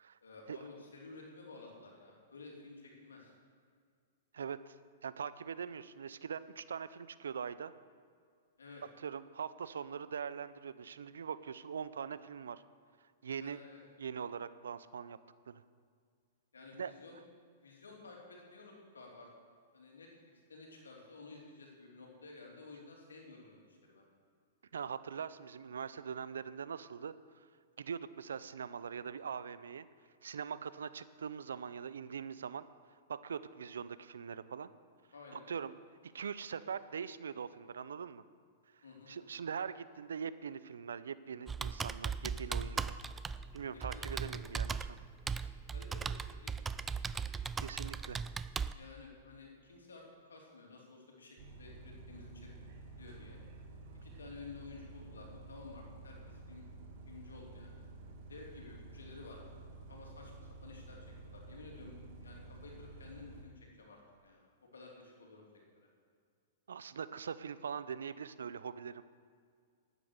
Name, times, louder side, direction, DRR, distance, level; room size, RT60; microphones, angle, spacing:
voice 1, 0.2-3.3 8.6-8.8 13.4-13.8 16.5-17.2 17.6-19.3 19.7-20.1 20.5-24.0 35.1-35.7 38.8-39.4 43.9-44.3 45.7-46.9 48.7-50.0 50.3-52.5 53.0-53.4 54.0-56.6 57.1-57.8 58.3-59.4 59.9-65.4 65.7-65.9, left 3 dB, 90° left, -1 dB, 3.2 m, -53 dB
voice 2, 4.3-4.8 5.0-7.7 9.0-12.6 13.2-13.6 14.0-15.2 15.5-15.6 16.7-16.9 24.7-27.1 27.8-29.9 30.2-32.6 33.1-34.7 35.3-35.7 36.0-38.2 39.1-43.0 43.5-45.0 47.6-48.2 66.7-69.0, right 7 dB, 80° right, 15 dB, 0.6 m, -42 dB
Computer keyboard, 41.5-48.7, right 5 dB, 15° right, 0.4 m, -38 dB
Bus, 51.4-63.4, right 2 dB, 55° right, 1.6 m, -51 dB
11.5 x 9.2 x 6.6 m, 2.1 s
hypercardioid pair, 120°, 0 cm